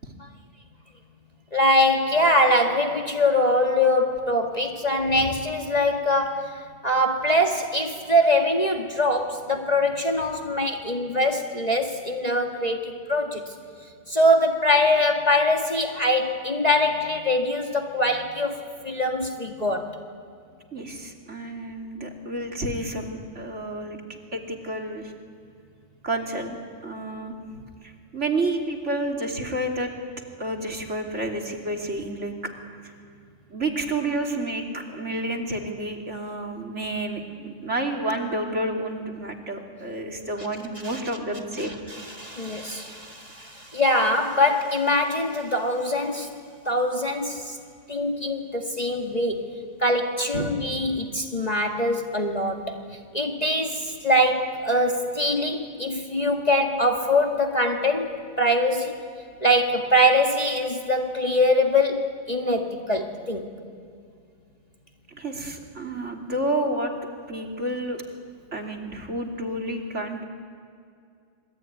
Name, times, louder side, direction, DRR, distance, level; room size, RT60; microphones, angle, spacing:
voice 1, 1.5-13.6 14.1-20.0 40.8-41.0 41.6-46.3 46.7-47.6 47.9-49.4 49.8-52.8 53.1-58.9 59.4-63.5, left 1 dB, 25° left, 2 dB, 2.0 m, -23 dB
voice 2, 20.7-24.0 24.3-25.1 26.0-26.6 26.8-27.4 27.8-29.9 30.4-32.3 33.5-41.7 50.3-50.8 65.1-66.9 67.3-68.0 68.5-70.2, right 1 dB, 45° right, 2 dB, 3.1 m, -30 dB
26.5 x 22.0 x 9.5 m, 2.3 s
omnidirectional pair, 1.7 m